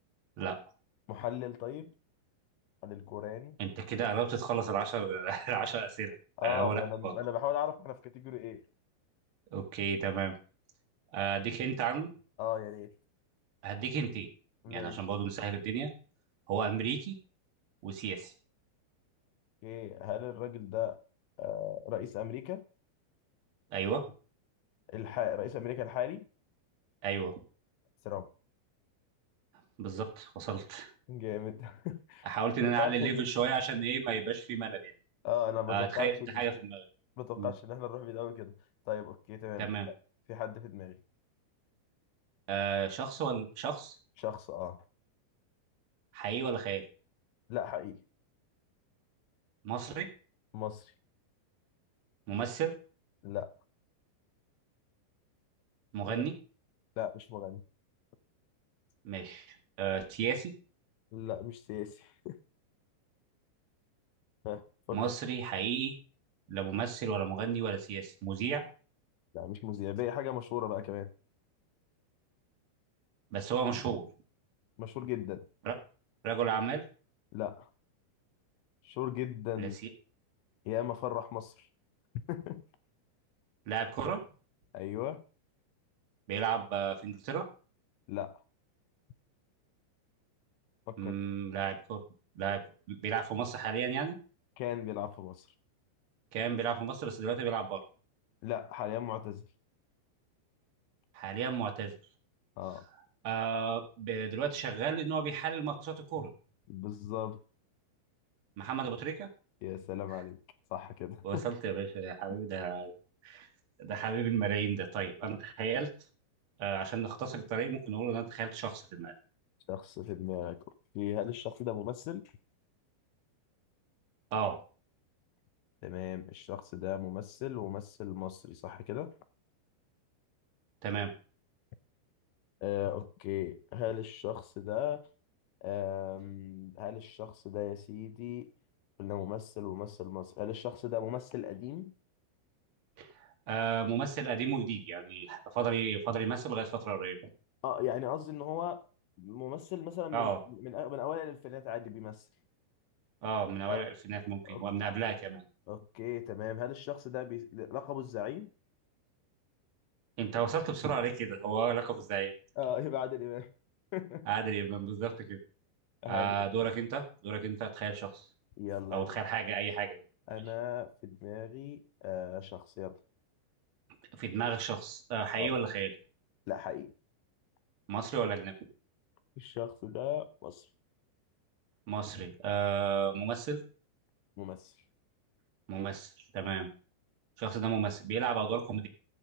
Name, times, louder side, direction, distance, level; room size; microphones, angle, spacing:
voice 1, 1.1-1.9 2.8-3.6 6.4-8.6 12.4-12.9 14.6-15.0 19.6-21.0 21.4-22.6 24.9-26.2 28.1-28.3 31.1-32.3 32.8-33.3 35.2-36.3 37.2-38.5 38.9-39.7 40.3-41.0 44.2-44.8 47.5-48.0 50.5-50.9 53.2-53.5 56.1-56.2 57.0-57.6 61.1-62.4 64.4-65.1 69.3-71.1 74.8-75.5 77.3-77.7 78.8-79.8 80.7-81.7 82.3-82.6 84.7-85.2 88.1-88.4 90.9-91.1 94.6-95.5 98.4-99.5 102.6-102.8 106.7-107.4 109.6-110.4 110.7-111.5 119.7-120.6 121.0-122.3 125.8-129.1 132.6-135.1 135.6-138.5 139.0-141.9 147.6-148.8 149.2-152.2 153.7-153.9 154.4-154.7 155.7-158.5 162.6-163.5 163.9-164.3 166.0-166.4 168.6-169.2 170.3-173.0 175.4-175.5 176.5-176.9 179.4-180.7 184.4-184.7, left 12 dB, 80° left, 2.8 m, -37 dB
voice 2, 3.6-6.1 6.4-7.1 9.5-10.3 11.1-12.1 13.6-14.3 14.7-15.9 16.5-17.2 17.8-18.3 23.7-24.0 27.0-27.4 29.8-30.9 32.2-34.9 35.7-36.8 37.4-37.5 39.6-39.9 42.5-44.0 46.1-46.8 49.6-50.1 52.3-52.7 55.9-56.3 59.0-59.5 59.8-60.5 64.9-65.9 66.5-68.6 73.3-74.0 75.6-75.8 76.2-76.8 79.6-79.9 83.7-84.2 86.3-87.5 91.0-92.0 92.3-92.6 92.9-94.2 96.3-97.8 101.1-102.0 103.2-106.3 108.6-109.3 111.2-112.9 113.2-113.5 113.8-115.9 116.6-119.1 124.3-124.6 130.8-131.1 143.0-147.2 150.1-150.4 153.2-155.4 160.2-162.3 164.2-165.4 166.1-168.3 168.9-170.0 174.2-175.9 177.9-178.5 181.9-183.6 185.7-186.7 187.4-188.9, right 7 dB, 90° right, 1.2 m, -33 dB
13.5 x 5.3 x 7.5 m
omnidirectional pair, 5.5 m